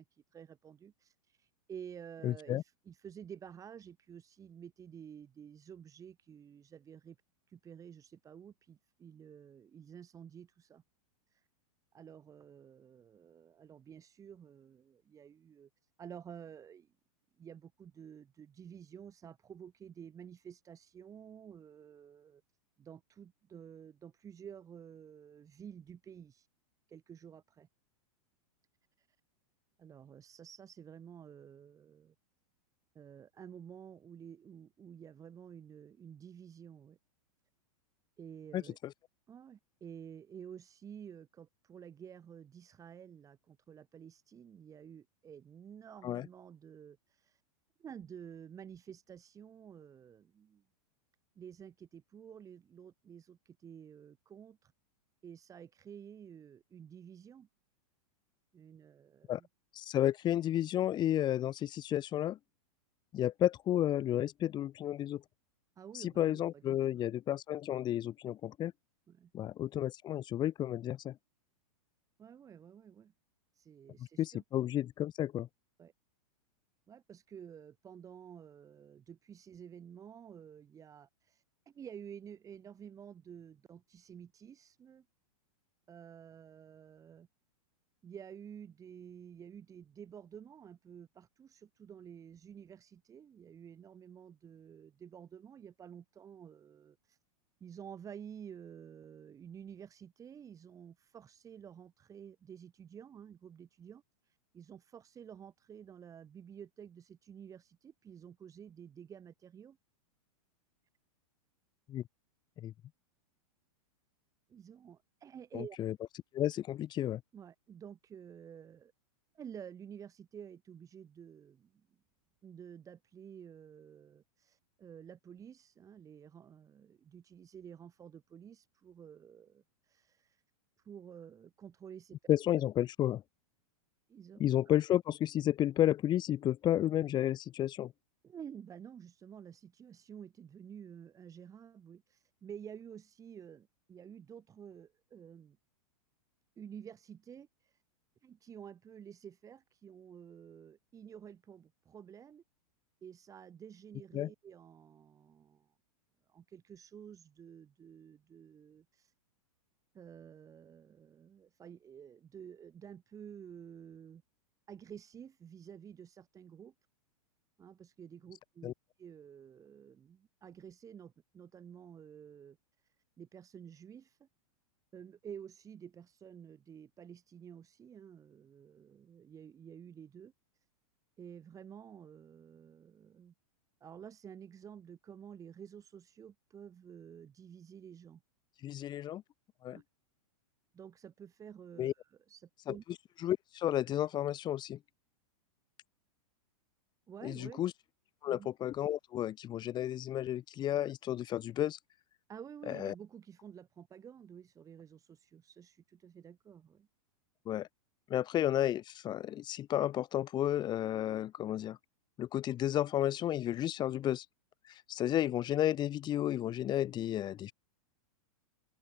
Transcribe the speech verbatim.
qui est très répandu et heu, il OK. f il faisait des barrages et puis aussi il mettait des des objets qu'ils avaient récupérés je sais pas où, puis ils, heu, ils incendiaient tout ça. Alors, heu, alors bien sûr, heu, il y a eu, heu alors, heu, il y a beaucoup de de divisions, ça a provoqué des manifestations, heu, dans toutes, heu, dans plusieurs, heu, villes du pays, quelques jours après. Alors, heu, ça ça c'est vraiment, heu heu, un moment où les où où il y a vraiment une une division, ouais. Et Ouais, tout heu à fait. ouais, ouais et et aussi, heu, quand pour la guerre, heu, d'Israël là contre la Palestine, il y a eu Ouais. énormément de plein de manifestations, hem, les uns qui étaient pour, les l'autre les autres qui étaient, heu, contre et ça a créé, heu, une division. Une, Bah, heu ça va créer une division et heu, dans ces situations-là, il y a pas trop, heu, le respect de l'opinion des autres. Ah oui, Si oh par non, exemple, pas du heu, il tout. y a deux personnes qui ont des opinions contraires, Ouais. bah, automatiquement ils se voient comme adversaires. Ouais, ouais, ouais, ouais, ouais. C'est Alors c'est que c'est sûr. pas obligé d'être comme ça, quoi. Ouais. Ouais, parce que, heu, pendant, heu, depuis ces événements, heu, il y a il y a eu éne énormément de d'antisémitisme. Heu, il y a eu des il y a eu des débordements un peu partout, surtout dans les universités. Il y a eu énormément de débordements. Il y a pas longtemps, heu, ils ont envahi, heu, une université, ils ont forcé leur entrée des étudiants, hein, un groupe d'étudiants. Ils ont forcé leur entrée dans la bibliothèque de cette université, puis ils ont causé des dégâts matériaux. Oui et oui. Ils ont et et Donc heu, dans ces cas-là, c'est compliqué, ouais. ouais, donc heu, le l'université a été obligée de de d'appeler, heu heu, la police, hein, les ren heu, d'utiliser les renforts de police pour, heu pour, heu, contrôler ces De toute façon, ils personnes. ont pas le choix. Ils ont Ils ont pas le choix parce que s'ils appellent pas la police, ils peuvent pas eux-mêmes gérer la situation. mmh, bah, non, justement, la situation était devenue, heu, ingérable, oui. Mais il y a eu aussi, heu, il y a eu d'autres, heu, hem, universités qui ont un peu laissé faire, qui ont, heu, ignoré le prob problème et ça a OK. dégénéré en en quelque chose de de de, heu, enfin, i heu, de d'un peu, heu, agressif vis-à-vis de certains groupes, hein, parce qu'il y a des groupes qui ont Certainement. été, hem, agressés, not notamment, heu, les personnes juifs, hem et aussi des personnes, des Palestiniens aussi, hein, heu, il y a eu il y a eu les deux et vraiment, heu, alors là, c'est un exemple de comment les réseaux sociaux peuvent, heu, diviser les gens. Diviser les gens? Ouais. Ouais. Donc ça peut faire, heu, Mais ça ça peut peut se jouer sur la désinformation aussi. Et Ouais, du ouais. coup, ceux qui font la Mmh. propagande ou heu, qui vont générer des images avec l'I A histoire de faire du buzz, Ah oui, oui, il y en heu a beaucoup qui font de la propagande, oui, sur les réseaux sociaux. Ça, je suis tout à fait d'accord, ouais. Ouais, mais après il y en a, ils enfin, c'est pas important pour eux, heu, comment dire? Le côté désinformation, ils veulent juste faire du buzz. C'est-à-dire ils vont générer des vidéos, ils vont générer des, heu, des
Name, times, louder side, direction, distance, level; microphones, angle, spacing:
voice 1, 0.0-7.2 7.5-10.8 11.3-11.4 11.9-15.7 16.0-16.9 17.4-22.4 22.8-26.5 26.9-27.7 29.0-29.1 29.8-32.1 32.9-37.0 38.2-38.8 39.3-47.4 47.8-50.6 51.3-54.7 55.2-57.5 58.5-59.5 65.8-67.0 69.1-69.3 72.2-73.1 73.5-74.4 75.8-75.9 76.9-85.0 85.9-87.3 88.0-97.2 97.6-109.8 114.5-115.8 117.3-118.9 119.3-121.9 122.4-130.4 130.8-132.2 134.1-134.4 138.2-145.6 146.6-147.8 148.2-152.4 153.0-155.7 156.3-159.1 159.9-164.2 164.7-166.7 167.6-168.7 169.0-172.6 172.8-174.3 174.9-180.3 181.2-183.3 183.8-188.2 189.7-189.8 190.7-192.8 197.1-197.6 198.2-198.5 202.3-206.9, right 8 dB, 15° right, 2.9 m, -51 dB
voice 2, 2.2-2.6 38.5-38.9 46.0-46.3 59.3-59.4 59.8-62.4 63.1-65.2 65.9-68.7 69.3-71.2 74.0-75.5 111.9-112.0 112.6-112.7 115.5-115.9 116.3-117.2 132.3-133.2 134.4-137.9 154.1-154.3 168.6-168.7 188.6-189.2 189.6-189.8 191.8-191.9 192.7-192.8 193.2-194.8 197.2-197.7 198.2-201.8 202.7-202.9 207.5-207.7 208.1-211.8 212.2-214.3 214.7-217.5, left 12 dB, 25° left, 1.9 m, -32 dB
supercardioid pair, 150°, 19 cm